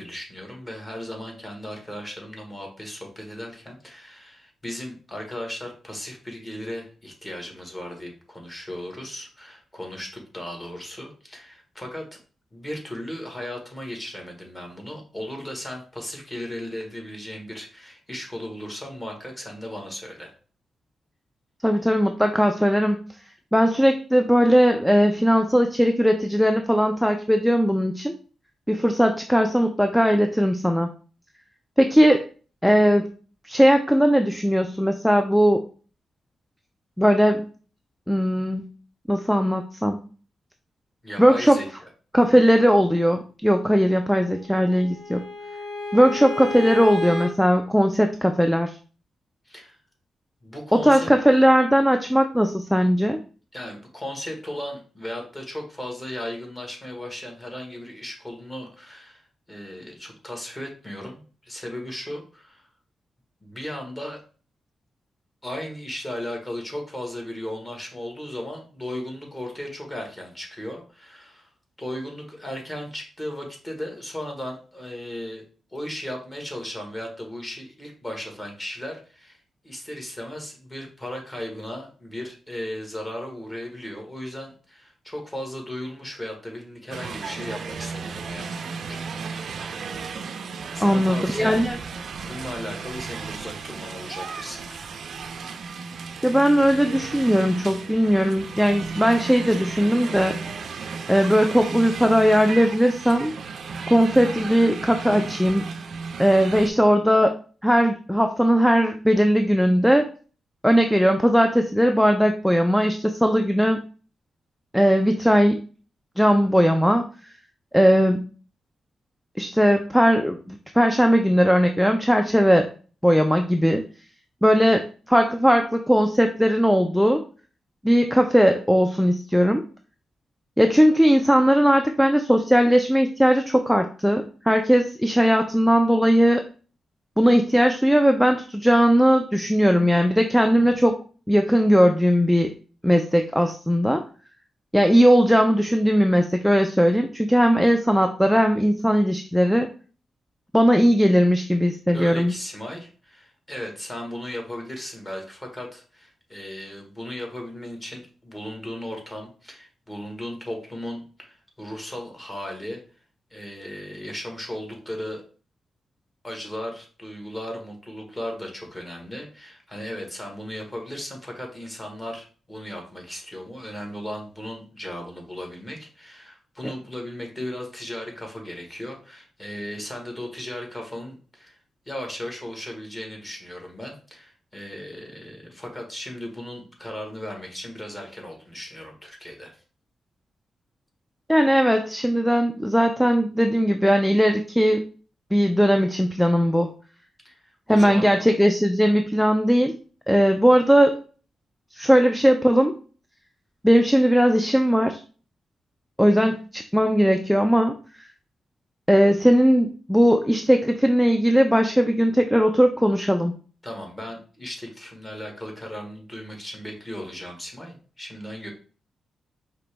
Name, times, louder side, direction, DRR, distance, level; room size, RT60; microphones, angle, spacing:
voice 1, 0.0-12.0 12.5-20.3 41.0-41.7 49.4-49.8 50.4-51.1 53.5-62.7 63.4-64.2 65.4-71.5 71.8-75.4 75.7-79.4 79.6-89.1 90.2-90.4 90.7-91.7 92.2-94.8 151.9-162.8 163.3-165.2 166.2-181.6 181.9-189.6 197.2-198.1 213.6-218.5, left 1 dB, 20° left, 2 dB, 1.4 m, -36 dB
voice 2, 21.6-23.0 23.5-28.2 28.7-30.9 31.8-32.3 32.6-33.1 33.4-35.7 37.0-37.5 38.1-38.7 39.1-40.0 41.2-41.6 42.1-45.2 45.9-48.7 50.7-53.2 90.8-91.8 96.2-100.4 101.1-103.4 103.9-105.7 106.2-107.4 107.6-110.1 110.6-113.8 114.7-115.6 116.2-117.1 117.7-118.2 119.4-122.7 123.0-123.8 124.4-127.2 127.8-129.6 130.6-136.4 137.2-141.0 141.3-142.5 142.8-144.0 144.7-149.7 150.5-152.3 176.6-176.7 191.3-194.9 195.3-196.7 197.7-199.7 200.1-201.0 201.7-202.7 203.6-205.0 206.0-208.1 208.9-213.3, equal, ahead, 5 dB, 0.4 m, -19 dB
Bowed string instrument, 44.2-47.3, left 2 dB, 65° left, 1.1 m, -32 dB
sound 1, 86.9-106.7, right 5 dB, 65° right, 0.5 m, -34 dB
5.1 x 2.9 x 3.4 m, 0.39 s
cardioid pair, 115°, 0 cm